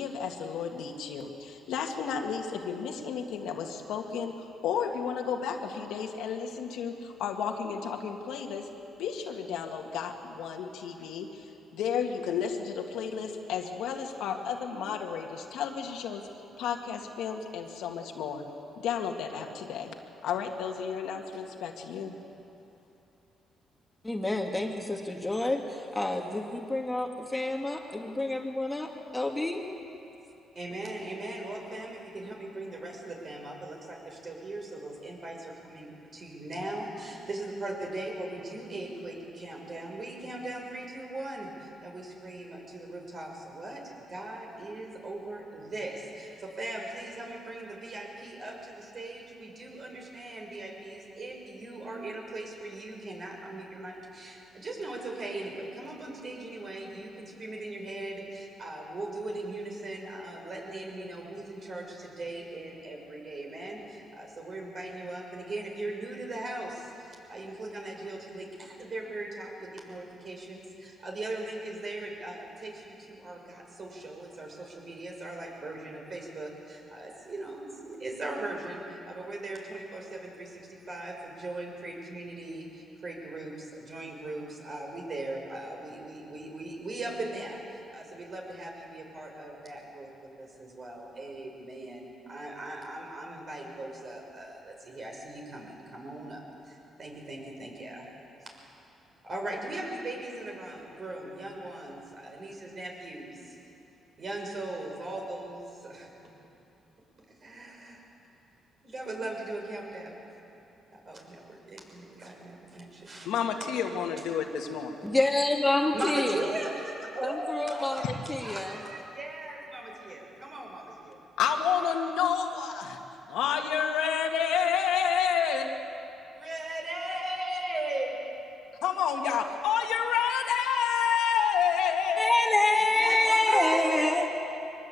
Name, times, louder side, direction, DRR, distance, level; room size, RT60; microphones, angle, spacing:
voice 1, 0.0-8.7 9.0-11.3 11.7-16.2 16.6-18.4 18.8-19.9 20.2-22.2 113.2-115.0 118.0-118.1 121.4-123.0 123.3-125.8 128.8-132.3, left 7 dB, 85° left, 3 dB, 2.1 m, -30 dB
voice 2, 24.0-29.6 115.0-116.5 117.2-118.0 118.3-118.8 132.2-134.3, left 2 dB, 10° left, 1 dB, 2.3 m, -27 dB
voice 3, 30.5-90.1 90.4-98.1 98.4-98.5 99.2-103.6 104.2-106.3 107.4-108.0 108.8-110.2 110.9-113.3 115.9-121.2 126.4-128.1 132.9-134.3, right 2 dB, 45° right, 0 dB, 6.3 m, -39 dB
23.0 x 19.5 x 8.6 m, 2.9 s
cardioid pair, 90°, 0 cm